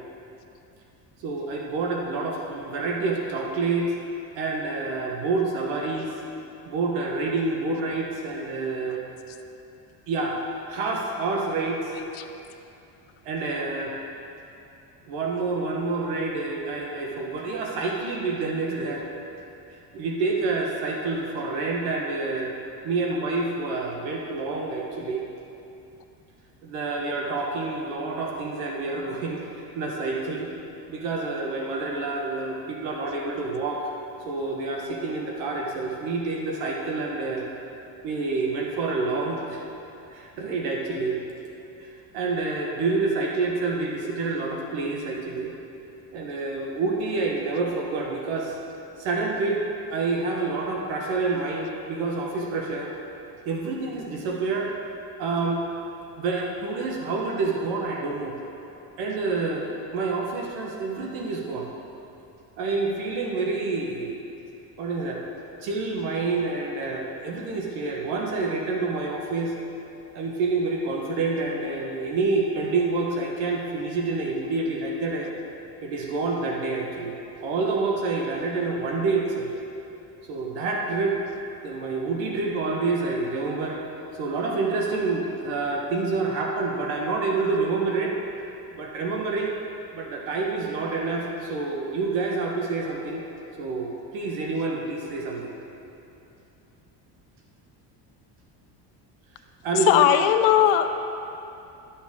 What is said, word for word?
So I bought a lot of variety of chocolates and uh, boat safaris, boat uh, riding, boat rides, and uh, yeah, horse horse rides, and uh, one more one more ride. uh, I, I forgot. Yeah, cycling with them is there. We take a cycle for rent, and uh, me and wife uh, went long actually. The, we are talking lot of things, and we are going in a cycle because uh, my mother-in-law, uh, people are not able to walk, so they are sitting in the car itself. We take the cycle, and uh, we went for a long ride actually. And uh, during the cycle itself, we visited a lot of places actually. And uh, Ooty I never forgot because sudden trip I have a lot of pressure in mind because office pressure. Everything is disappeared. Um, but two days how it is gone I don't know. And uh, my office stress, everything is gone. I am feeling very, what is that, chill mind, and uh, everything is clear. Once I return to my office, I am feeling very confident, and uh, any pending works I can finish it in a immediately like that. uh, It is gone that day actually. All the works I done it in a one day itself. So that trip, the- my Ooty trip always I remember. So a lot of interesting uh, things have happened, but I am not able to remember it. But remembering, but the time is not enough. So you guys have to say something. So please, anyone, please say something. So I I'm am a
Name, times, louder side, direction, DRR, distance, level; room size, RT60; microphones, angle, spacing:
voice 1, 1.2-3.9 4.4-6.1 6.6-9.0 10.1-10.4 10.7-11.9 13.2-13.9 15.1-19.1 19.7-22.5 22.8-25.2 26.6-30.5 30.9-33.9 34.3-37.5 38.0-39.6 40.1-41.2 41.8-45.5 46.1-48.6 49.0-49.6 49.9-52.9 53.4-54.7 55.2-55.6 56.2-58.3 59.0-61.7 62.6-64.2 64.8-65.2 65.6-69.5 70.1-75.3 75.8-79.5 80.3-81.2 81.6-83.8 84.1-88.2 88.7-89.5 89.9-93.2 93.6-95.6 99.6-100.3, right 3 dB, 85° right, 0 dB, 1.2 m, -28 dB
voice 2, 99.9-100.9, left 10 dB, 85° left, 7 dB, 0.8 m, -18 dB
12.5 x 7.0 x 3.6 m, 2.8 s
cardioid pair, 115°, 45 cm